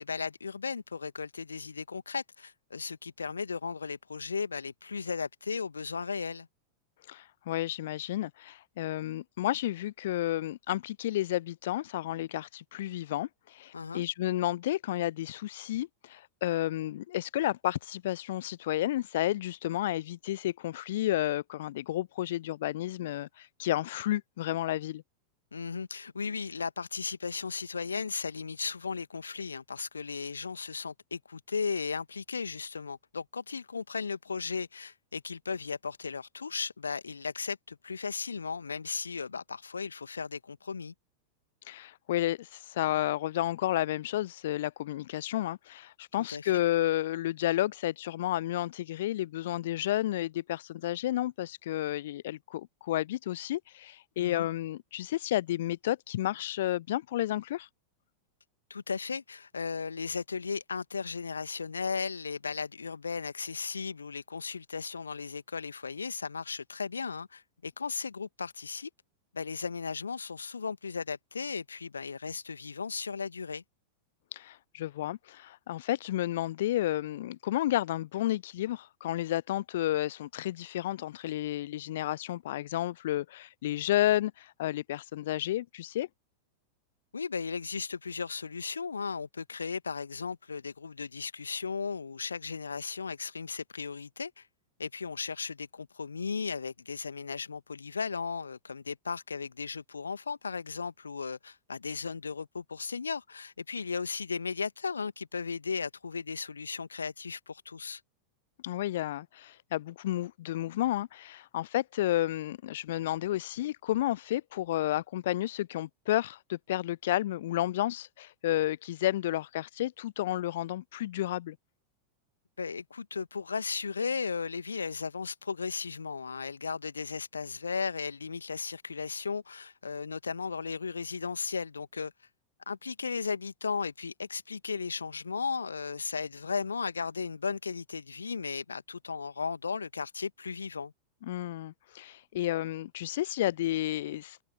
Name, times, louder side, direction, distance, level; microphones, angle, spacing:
voice 1, 0.0-6.5 13.7-14.0 25.5-40.9 46.3-46.6 54.2-54.5 58.7-68.9 69.3-73.6 87.1-94.4 94.8-108.0 122.6-132.1 132.7-140.9, left 5 dB, 75° left, 1.8 m, -36 dB
voice 2, 7.1-25.0 41.7-57.7 74.3-86.1 108.6-121.6 141.2-144.4, left 14 dB, 55° left, 0.4 m, -31 dB
figure-of-eight pair, 90°, 0 cm